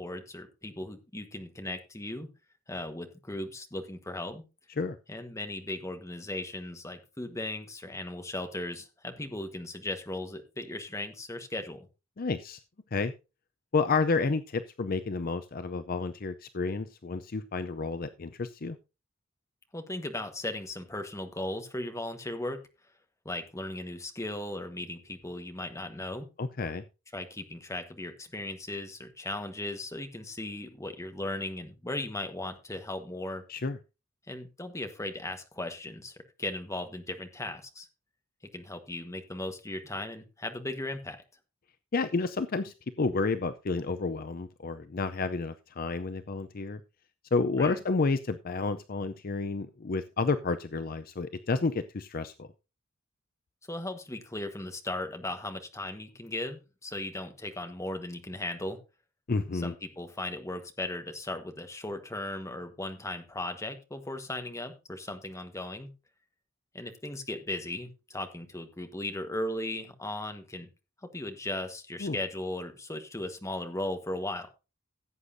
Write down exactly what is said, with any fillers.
boards or people who you can connect to you uh, with groups looking for help. Sure. And many big organizations like food banks or animal shelters have people who can suggest roles that fit your strengths or schedule. Nice. Okay. Well, are there any tips for making the most out of a volunteer experience once you find a role that interests you? Well, think about setting some personal goals for your volunteer work, like learning a new skill or meeting people you might not know. Okay. Try keeping track of your experiences or challenges so you can see what you're learning and where you might want to help more. Sure. And don't be afraid to ask questions or get involved in different tasks. It can help you make the most of your time and have a bigger impact. Yeah, you know, sometimes people worry about feeling overwhelmed or not having enough time when they volunteer. So, what are Right. some ways to balance volunteering with other parts of your life so it doesn't get too stressful? So it helps to be clear from the start about how much time you can give so you don't take on more than you can handle. Hmm. Some people find it works better to start with a short term or one time project before signing up for something ongoing. And if things get busy, talking to a group leader early on can help you adjust your schedule or switch to a smaller role for a while.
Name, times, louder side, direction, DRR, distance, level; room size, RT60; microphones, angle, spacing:
voice 1, 0.0-2.3 2.7-4.4 5.1-11.9 19.7-22.6 23.2-26.3 27.1-33.4 34.3-37.9 38.5-41.2 47.6-47.8 53.7-58.8 59.5-65.9 66.7-70.7 71.1-74.5, left 1 dB, 15° left, 6 dB, 1.3 m, -37 dB
voice 2, 12.2-12.6 12.9-13.1 13.7-18.8 26.4-26.8 33.5-33.8 41.9-46.8 47.3-52.5 59.3-59.7 72.0-72.2, left 4 dB, 45° left, 11 dB, 0.5 m, -30 dB
16.5 x 8.1 x 2.7 m, 0.29 s
head